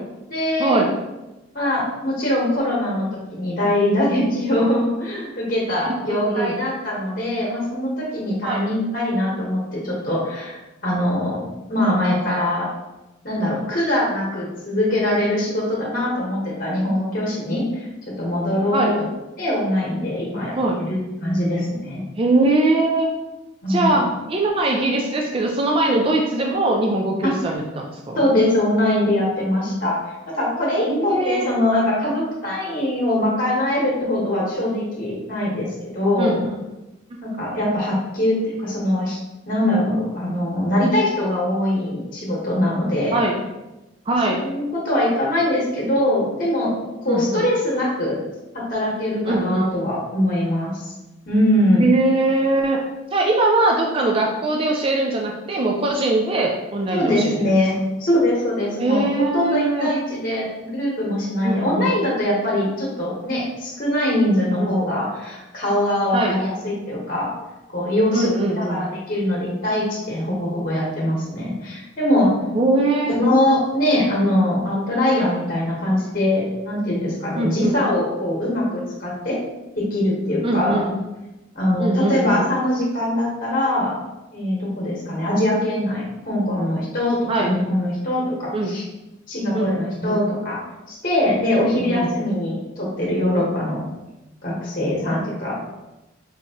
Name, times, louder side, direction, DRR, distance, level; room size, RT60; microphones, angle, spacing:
voice 1, 0.3-0.7 1.5-12.7 13.2-19.1 19.4-22.0 23.6-24.0 27.2-27.3 28.2-30.0 30.3-36.4 37.2-39.2 39.5-43.2 44.4-46.7 47.0-48.2 48.5-50.9 51.2-51.9 56.9-67.3 67.7-68.3 68.6-72.3 73.1-79.4 79.7-80.8 81.5-83.9 84.3-88.8 89.3-90.6 90.9-93.8 94.4-95.8, left 1 dB, 45° left, -4 dB, 1.0 m, -22 dB
voice 2, 5.8-6.5 8.4-8.6 18.7-18.9 20.6-20.8 22.2-23.1 23.7-28.3 30.9-31.5 36.2-36.5 43.1-43.4 44.1-44.4 47.1-47.4 49.2-49.7 51.8-52.8 53.1-57.5 58.8-59.9 61.4-61.9 64.6-64.7 66.1-66.4 68.1-68.8 72.5-73.1 77.4-77.8 80.4-80.9 81.8-82.4 87.3-87.5 88.5-88.7 89.5-89.7 90.0-90.2 91.7-92.1, right 2 dB, 25° right, 0 dB, 0.3 m, -21 dB
4.5 x 2.8 x 2.8 m, 1.0 s
head